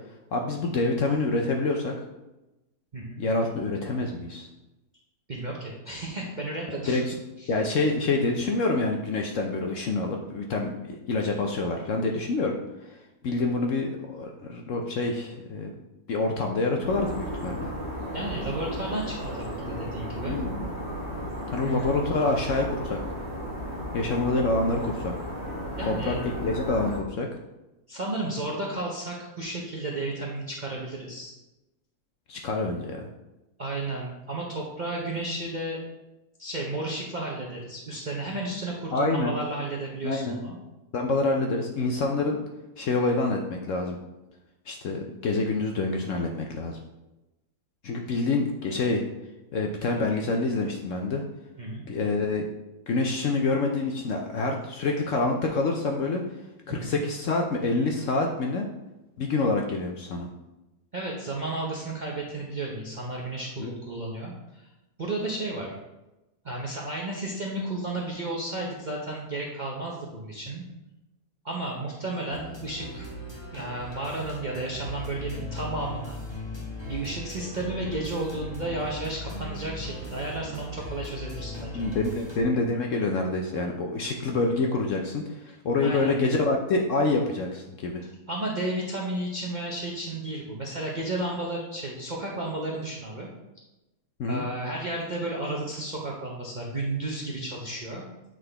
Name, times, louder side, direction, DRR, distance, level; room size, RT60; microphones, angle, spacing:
voice 1, 0.3-1.9 3.2-4.5 6.7-7.1 7.5-12.5 12.8-15.7 16.1-17.7 20.3-20.7 21.5-23.0 23.9-25.1 25.8-27.3 32.3-33.1 38.9-39.3 40.0-40.4 40.9-42.4 42.8-44.0 44.7-46.8 47.8-49.0 49.5-51.2 51.9-52.5 52.9-56.2 56.7-58.7 59.2-60.3 63.6-63.7 81.7-88.0 94.2-94.4, left 3 dB, 65° left, 2 dB, 0.8 m, -27 dB
voice 2, 2.9-3.2 5.3-7.0 7.4-7.5 18.1-20.4 21.6-22.0 25.8-26.2 27.9-31.3 33.6-35.8 36.4-40.6 51.6-51.8 56.7-57.1 60.9-64.7 65.0-65.7 66.4-70.6 71.4-73.1 73.5-76.2 76.8-81.9 85.8-86.2 88.3-93.3 94.3-98.0, right 2 dB, 45° right, -3 dB, 0.6 m, -33 dB
sound 1, 16.8-27.0, equal, 40° left, 2.3 m, -34 dB
sound 2, 72.3-82.4, left 1 dB, 20° left, 1.0 m, -38 dB
7.7 x 3.8 x 3.3 m, 0.99 s
omnidirectional pair, 1.8 m